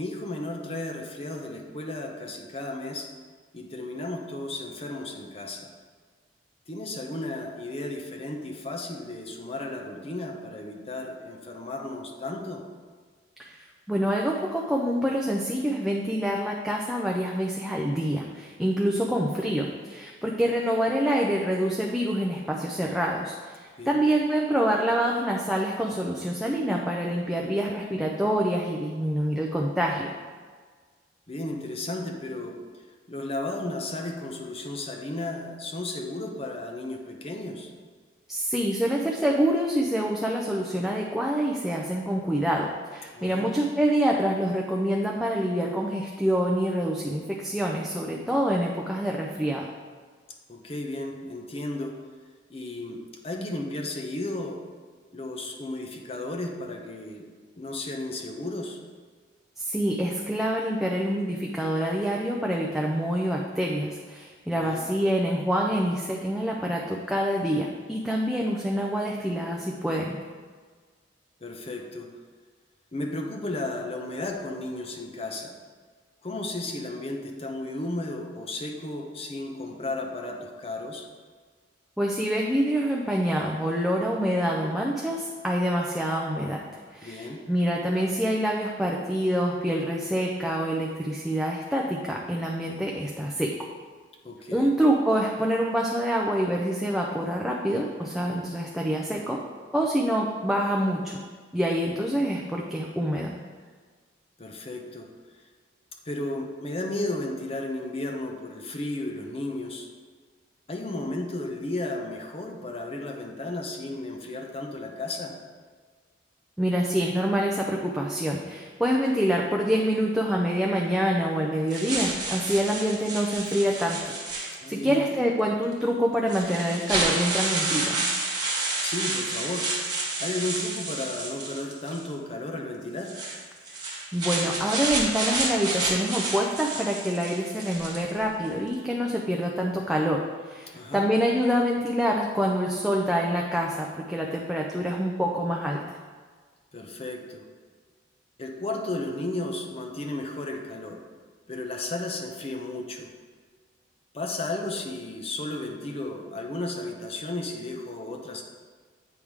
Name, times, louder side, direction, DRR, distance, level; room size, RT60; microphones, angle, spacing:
voice 1, 0.0-3.1 3.5-5.7 6.7-12.6 23.8-24.0 31.3-32.6 33.1-37.7 43.1-43.5 50.5-52.0 52.5-54.6 55.1-57.3 57.6-58.8 64.5-64.9 71.4-72.1 72.9-75.6 76.2-81.1 87.0-87.4 94.2-94.7 104.4-105.1 106.1-109.9 110.7-115.3 124.6-125.1 128.8-129.7 130.2-133.2 140.7-141.1 146.7-147.4 148.4-151.0 151.5-153.1 154.1-158.4, left 2 dB, 35° left, 3 dB, 0.8 m, -34 dB
voice 2, 13.9-30.1 38.3-49.7 53.4-53.5 59.6-70.2 82.0-86.6 86.9-93.5 94.5-99.4 99.7-101.2 101.5-103.3 116.6-128.1 133.7-133.8 134.1-146.0, equal, ahead, -2 dB, 0.5 m, -26 dB
sound 1, 121.7-124.9 125.7-125.8 126.3-132.1 133.0-138.2, right 2 dB, 25° right, 1.3 m, -29 dB
8.7 x 3.6 x 4.7 m, 1.5 s
head